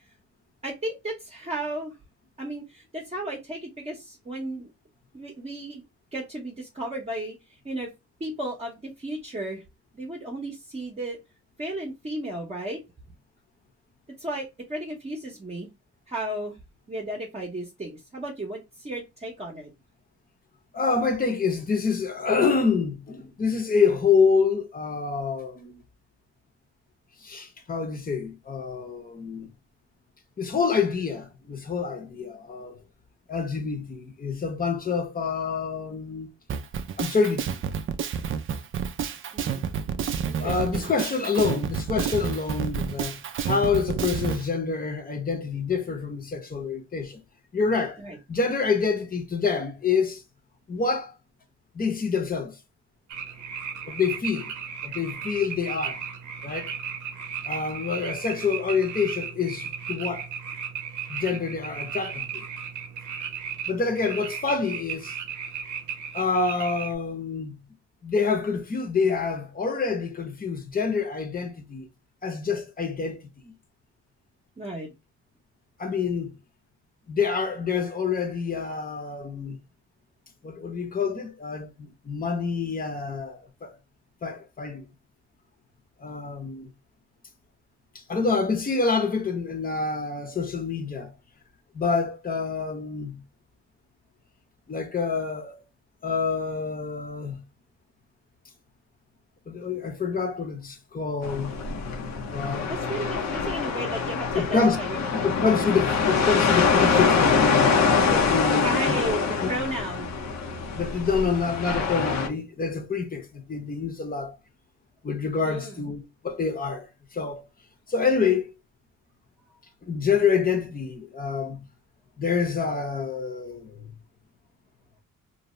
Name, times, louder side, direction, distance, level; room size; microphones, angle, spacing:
voice 1, 0.6-1.9 2.4-4.7 5.1-5.8 6.1-7.4 7.6-7.9 8.2-9.6 9.9-11.2 11.6-12.8 14.2-15.7 16.1-16.6 16.9-19.7 39.3-39.7 40.2-40.9 48.0-48.2 74.6-74.9 102.7-105.0 108.5-110.1 115.5-115.9, right 1 dB, 20° right, 0.8 m, -34 dB
voice 2, 20.7-25.8 27.2-29.5 30.4-32.8 33.3-36.3 37.0-37.6 40.4-43.2 43.4-47.2 47.5-48.0 48.3-50.2 50.7-51.1 51.7-52.6 53.9-54.5 54.8-56.0 56.4-56.7 57.5-60.3 61.1-62.3 63.7-65.2 66.1-67.6 68.0-71.9 72.2-73.5 75.8-76.3 77.1-79.6 80.4-83.7 84.2-84.9 86.0-86.7 87.9-91.1 91.7-93.2 94.7-95.6 96.0-97.4 99.5-101.6 102.3-102.7 104.3-104.8 105.2-107.8 108.1-109.0 109.4-109.5 110.8-114.4 115.0-117.4 117.9-118.5 119.8-121.6 122.2-123.9, left 5 dB, 30° left, 0.8 m, -27 dB
Drum kit, 36.5-44.4, right 7 dB, 45° right, 0.4 m, -29 dB
sound 1, 53.1-66.9, right 7 dB, 75° right, 0.7 m, -35 dB
sound 2, 101.2-112.3, left 5 dB, 65° left, 0.7 m, -24 dB
2.7 x 2.0 x 3.0 m
cardioid pair, 90°, 30 cm